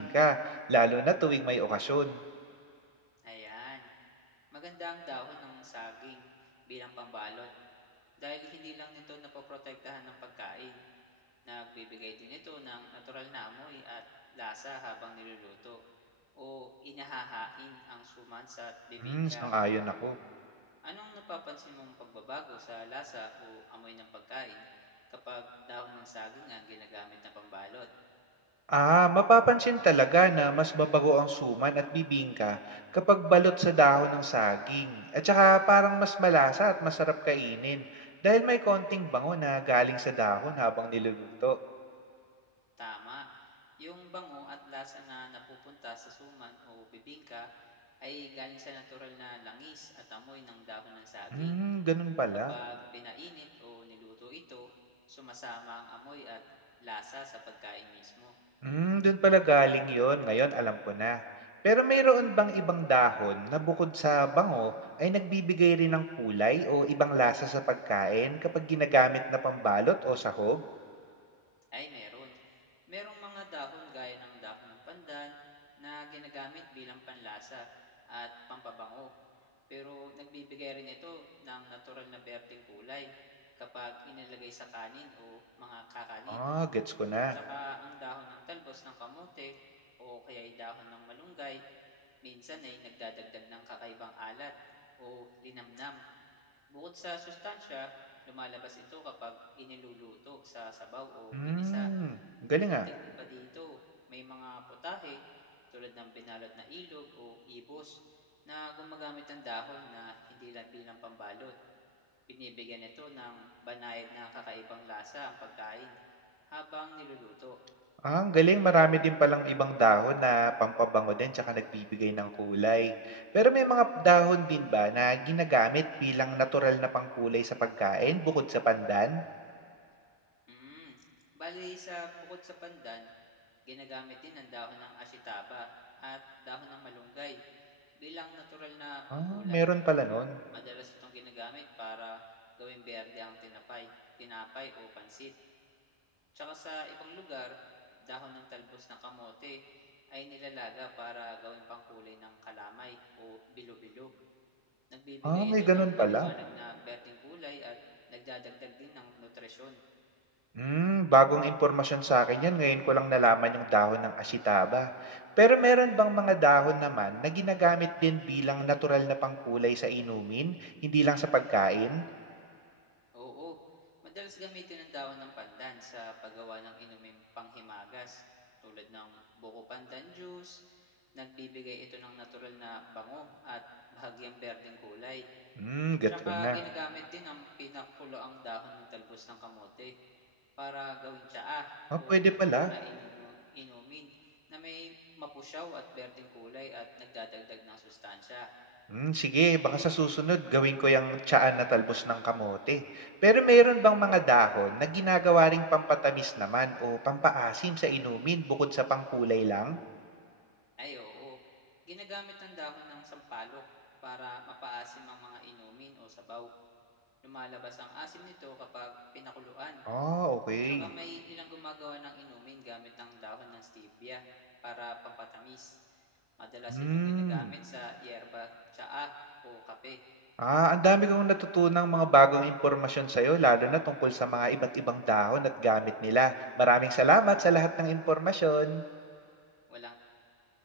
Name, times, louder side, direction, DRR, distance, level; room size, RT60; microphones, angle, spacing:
voice 1, 0.0-2.2 19.0-20.1 28.7-41.6 51.3-52.5 58.6-61.2 61.6-64.7 65.0-70.6 86.3-87.3 101.3-102.1 102.5-102.9 118.0-129.2 139.1-140.4 155.2-156.3 160.6-172.0 185.6-186.1 186.4-186.6 192.1-192.7 198.9-209.8 219.9-220.8 226.7-227.5 230.4-238.8, right 3 dB, 35° right, 9 dB, 0.7 m, -26 dB
voice 2, 3.2-3.9 4.5-7.5 8.2-10.8 11.4-14.0 14.3-15.8 16.3-19.5 20.8-24.6 25.1-27.9 42.8-43.3 43.8-47.5 48.0-51.6 52.3-54.7 55.1-56.4 56.8-58.3 71.7-72.4 72.9-75.4 75.8-77.7 78.1-79.1 79.7-83.1 83.6-86.5 87.3-89.6 90.0-91.6 92.2-94.5 95.0-96.0 96.7-98.0 98.3-101.9 102.8-103.8 104.1-105.2 105.7-108.0 108.5-111.5 112.3-116.0 116.5-117.6 130.5-131.0 131.3-133.1 133.7-137.4 138.0-139.7 140.5-142.2 142.6-143.9 144.2-145.3 146.3-147.6 148.0-149.6 150.1-154.1 154.9-157.8 158.1-159.8 173.1-173.6 174.0-178.2 178.6-183.6 183.9-185.3 186.1-190.0 190.6-198.5 210.8-211.4 211.9-213.6 214.0-216.5 217.2-219.8 220.6-224.3 224.6-226.0 226.4-230.0 239.7-239.9, left 2 dB, 85° left, 1 dB, 2.6 m, -46 dB
30.0 x 29.0 x 6.8 m, 2.4 s
omnidirectional pair, 1.1 m